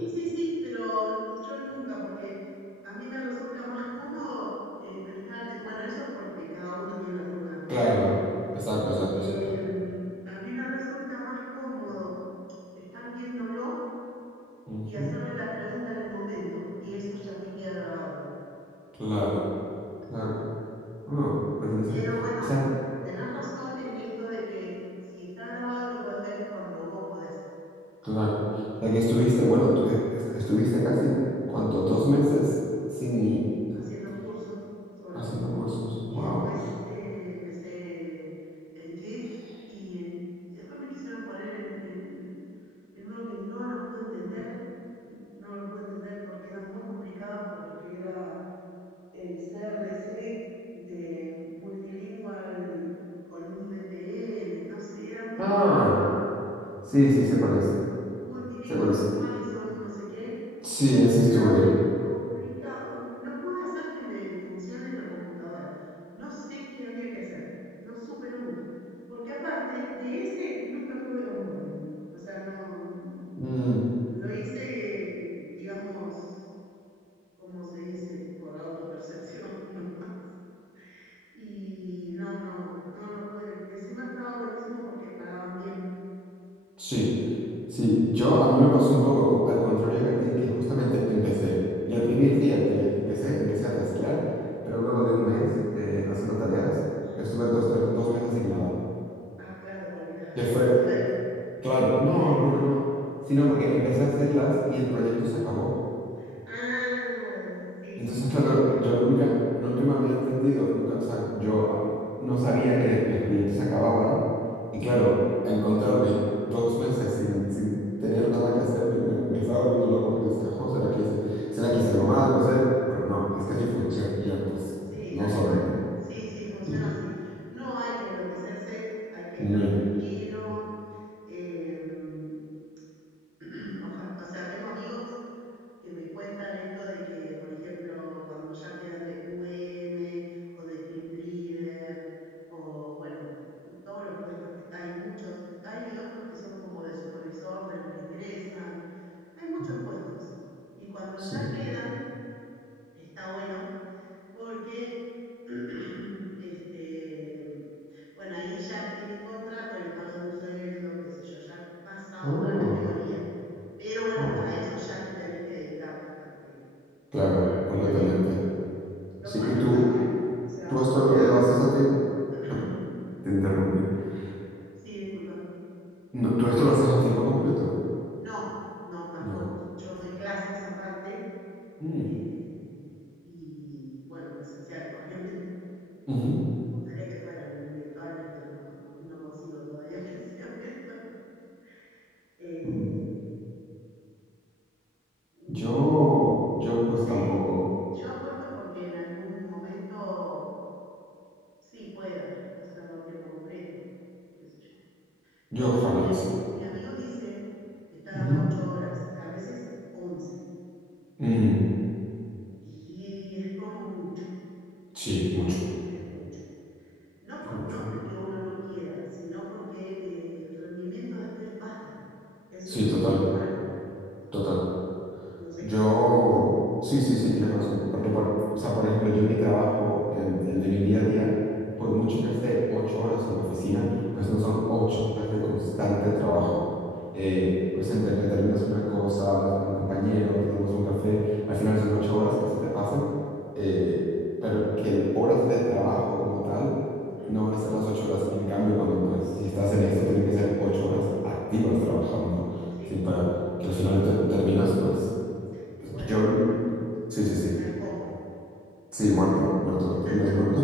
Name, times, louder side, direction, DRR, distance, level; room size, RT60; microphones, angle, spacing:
voice 1, 0.0-2.4 2.8-8.2 8.5-8.6 9.1-12.2 12.8-13.8 14.9-18.3 21.9-22.6 23.0-24.8 25.1-27.4 33.2-33.4 33.7-34.6 35.0-35.3 36.1-38.3 38.7-39.3 39.7-42.4 42.9-44.6 45.1-48.4 49.1-50.4 50.7-53.0 53.3-56.2 58.2-60.4 60.8-60.9 61.2-61.7 62.0-65.8 66.1-67.5 67.7-68.7 69.1-73.3 74.1-76.4 77.4-80.2 80.7-85.9 97.0-97.3 99.4-101.1 102.2-102.3 106.2-108.8 124.8-132.4 133.4-135.2 135.8-142.1 142.5-148.8 149.4-150.3 150.8-152.0 152.9-153.7 153.9-154.1 154.3-155.0 155.5-157.7 157.9-163.2 163.8-166.7 167.4-168.6 169.2-170.1 170.4-171.4 172.3-172.9 174.8-175.5 178.2-178.6 178.8-181.2 182.0-182.9 183.3-185.5 186.1-186.3 186.7-191.1 191.6-192.0 192.4-193.3 195.4-196.0 196.8-197.3 197.9-200.5 201.7-203.8 204.4-204.7 205.6-206.1 206.5-207.5 207.9-209.7 209.9-210.4 212.6-214.3 215.9-216.3 217.2-221.9 222.5-223.7 225.4-226.3 231.7-232.0 247.0-247.4 252.8-253.0 255.5-256.2 257.2-258.1 260.0-260.5, equal, 85° right, -9 dB, 0.9 m, -37 dB
voice 2, 7.7-8.1 8.5-9.3 14.7-15.2 19.0-19.4 20.1-20.4 21.1-22.0 22.5-22.6 28.0-31.2 31.5-32.5 33.0-33.4 33.7-33.8 35.1-36.4 55.4-56.0 56.9-57.7 58.7-59.0 60.6-61.6 73.4-73.9 86.8-87.1 87.7-91.6 91.9-94.2 94.6-96.8 97.2-98.7 100.4-100.7 101.6-102.8 103.3-105.7 108.0-111.9 112.2-114.2 114.7-115.2 115.4-122.6 122.9-124.6 125.1-125.8 126.7-126.8 129.4-129.7 151.3-151.5 162.2-162.7 164.2-164.3 167.1-168.4 169.3-169.8 170.7-172.0 173.2-174.3 176.1-177.7 179.2-179.4 181.8-182.1 186.1-186.4 192.6-192.9 195.5-197.6 205.5-206.4 208.1-208.4 211.2-211.6 214.9-215.6 217.5-217.7 222.7-223.2 224.3-224.6 225.6-226.4 226.8-231.3 231.8-236.6 237.1-243.1 243.6-244.0 244.4-246.7 247.2-252.6 252.9-253.3 253.6-255.1 255.8-256.7 257.1-257.5 258.9-260.6, equal, 5° right, -10 dB, 0.5 m, -24 dB
2.4 x 2.3 x 2.2 m, 2.5 s
head